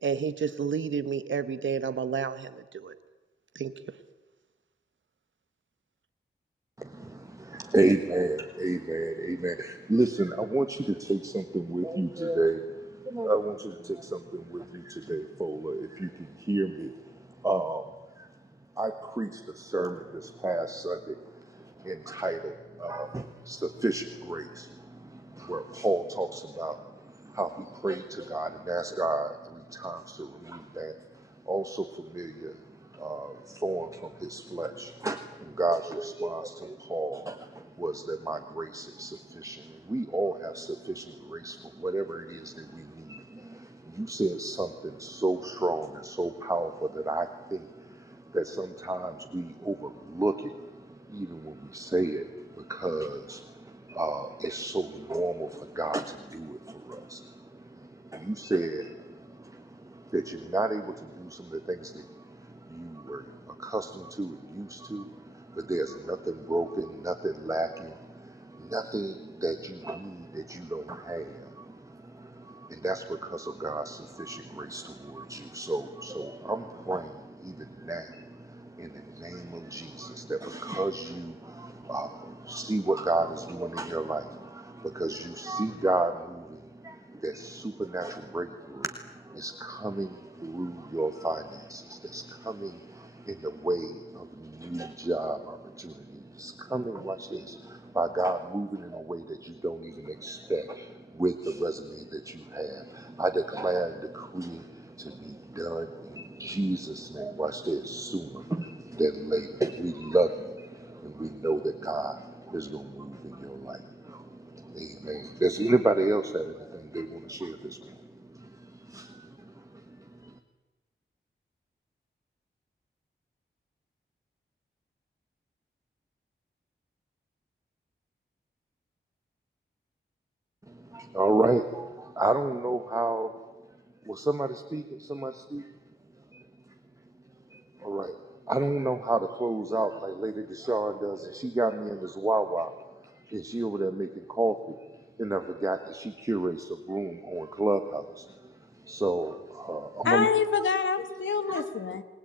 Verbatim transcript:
and he just leading me every day, and I'm allowing him to do it. Thank you. Amen, amen, amen. Listen, I want you to take something with you today. I want you to take something with you today, Fola, if you can hear me. Um, I preached a sermon this past Sunday entitled uh, Sufficient Grace, where Paul talks about how he prayed to God and asked God three times to remove that also familiar uh, thorn from his flesh. And God's response to Paul was that my grace is sufficient. We all have sufficient grace for whatever it is that we need. You said something so strong and so powerful that I think that sometimes we overlook it even when we say it, because uh, it's so normal for God to do it for us. You said that you're not able to do some of the things that you were accustomed to and used to, but there's nothing broken, nothing lacking, nothing that you need that you don't have. And that's because of God's sufficient grace towards you. So, so I'm praying even now in the name of Jesus that because you uh, see what God is doing in your life, because you see God moving, that supernatural breakthrough is coming through your finances, that's coming in the way of new job opportunities, it's coming, watch this, by God moving in a way that you don't even expect with the resume that you have. I declare and decree to be done in Jesus' name. Watch this, sooner than later. We love you, and we know that God is going to move in your life. Amen. Does anybody else have anything they want to share this morning? All right. I don't know how. Was somebody speaking? Somebody speak? All right. I don't know how to close out like Lady Deshawn does, and she got me in this Wawa, and she over there making coffee, and I forgot that she curates a room on Clubhouse. So uh, I'm I ain't forgot. I'm still listening.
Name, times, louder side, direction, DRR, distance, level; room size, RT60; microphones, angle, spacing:
voice 1, 0.0-3.0 3.5-3.7, right 6 dB, 85° right, 12 dB, 1.3 m, -30 dB
voice 2, 6.8-12.6 13.1-16.9 17.4-17.8 18.2-18.3 18.8-21.2 21.8-24.7 25.0-26.8 27.3-30.9 31.5-32.6 33.0-47.7 48.3-50.6 51.1-52.3 52.6-53.4 53.9-57.2 58.1-59.0 59.3-62.1 62.7-71.8 72.1-89.0 89.3-114.2 114.5-117.9 118.9-119.3 130.9-133.3 134.1-135.6 136.3-136.4 137.5-138.1 138.5-142.7 143.3-144.5 145.2-148.2 148.9-150.3 151.5-151.6, right 2 dB, 15° right, 6 dB, 1.4 m, -32 dB
voice 3, 150.0-152.0, left 6 dB, 80° left, 11 dB, 1.7 m, -26 dB
28.0 x 19.5 x 8.9 m, 1.2 s
wide cardioid pair, 85°, 19 cm